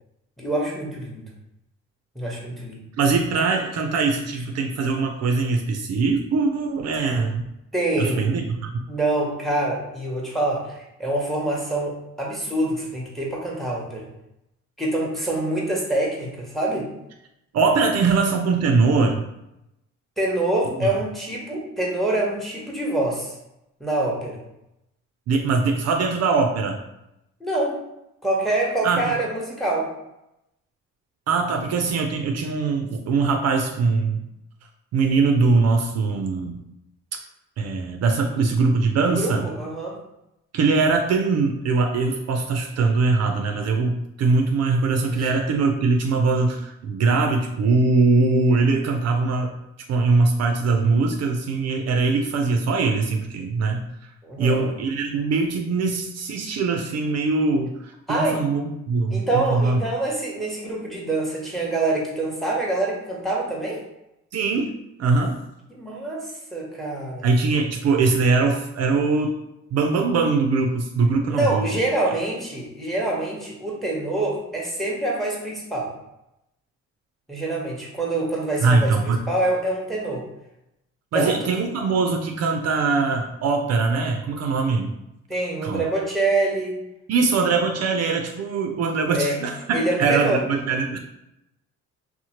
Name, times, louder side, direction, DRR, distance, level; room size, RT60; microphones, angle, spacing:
voice 1, 0.4-1.2 2.1-2.8 7.7-8.3 8.9-14.0 14.8-16.9 20.2-23.3 23.8-24.4 27.4-27.8 28.2-29.9 39.1-40.0 45.2-45.3 54.2-54.7 58.1-58.4 59.1-63.8 65.7-67.3 71.3-75.9 77.3-80.2 81.1-81.4 85.3-86.8 89.1-89.4 89.7-90.4, right 2 dB, ahead, -2 dB, 0.8 m, -25 dB
voice 2, 3.0-7.4 8.0-8.7 17.5-19.2 20.8-20.9 25.3-26.8 28.8-29.1 31.3-34.2 34.9-36.6 37.6-39.5 40.5-49.5 49.9-53.9 54.4-59.8 64.3-64.7 65.0-65.4 67.2-69.4 69.7-71.8 78.6-79.2 81.1-84.9 85.6-85.8 87.1-91.0, right 4 dB, 55° right, 3 dB, 0.4 m, -22 dB
2.8 x 2.1 x 2.8 m, 0.86 s
cardioid pair, 90°, 30 cm